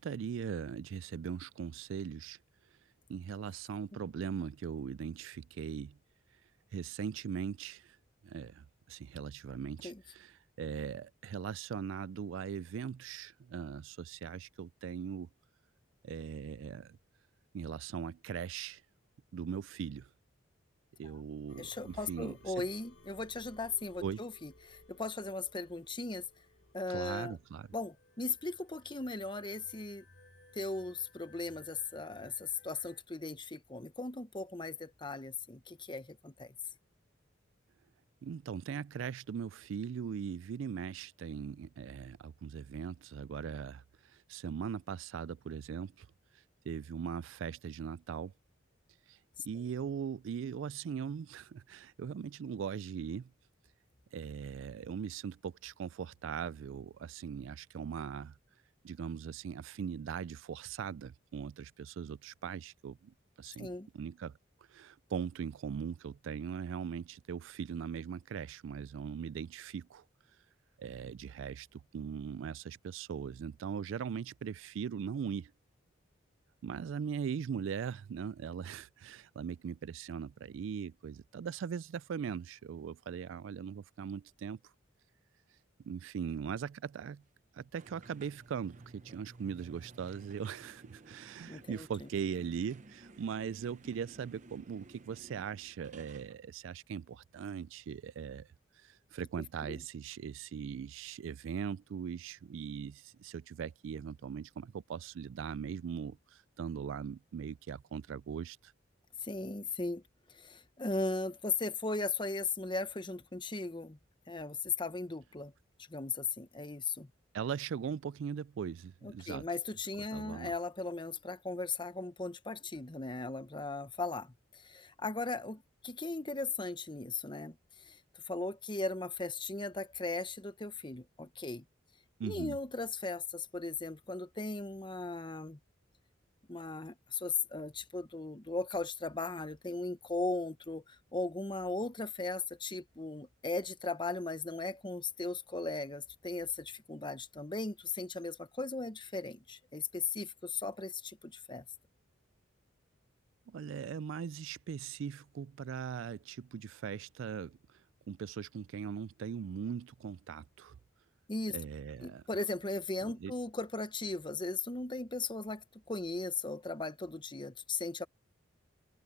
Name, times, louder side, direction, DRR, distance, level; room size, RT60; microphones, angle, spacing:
voice 1, 0.0-2.4 3.1-6.0 6.7-8.0 8.2-15.3 16.0-17.0 17.5-18.8 19.3-20.1 21.0-22.6 24.0-24.2 26.9-27.7 38.2-43.8 44.1-46.1 46.7-48.3 49.1-49.2 49.4-53.3 54.1-58.3 58.8-64.3 64.7-70.0 70.8-75.5 76.6-84.6 85.8-87.2 87.5-98.5 98.8-108.7 117.3-119.5 120.1-120.5 132.2-132.6 153.5-157.6 158.1-160.8 161.5-162.2 163.0-163.3, right 7 dB, 75° right, 0.3 m, -40 dB
sound 1, 21.5-33.0, left 1 dB, 60° left, 2.4 m, -61 dB
voice 2, 21.6-26.2 26.7-27.4 27.7-30.0 30.5-36.5 63.6-63.9 91.5-92.1 99.7-99.8 109.2-110.0 110.3-114.0 114.3-115.5 115.9-117.1 119.0-128.0 128.3-131.6 132.2-135.6 136.5-151.6 161.3-161.6 162.0-168.1, left 3 dB, 25° left, 1.0 m, -38 dB
sound 2, 87.8-96.3, right 2 dB, 40° right, 0.8 m, -56 dB
open air
head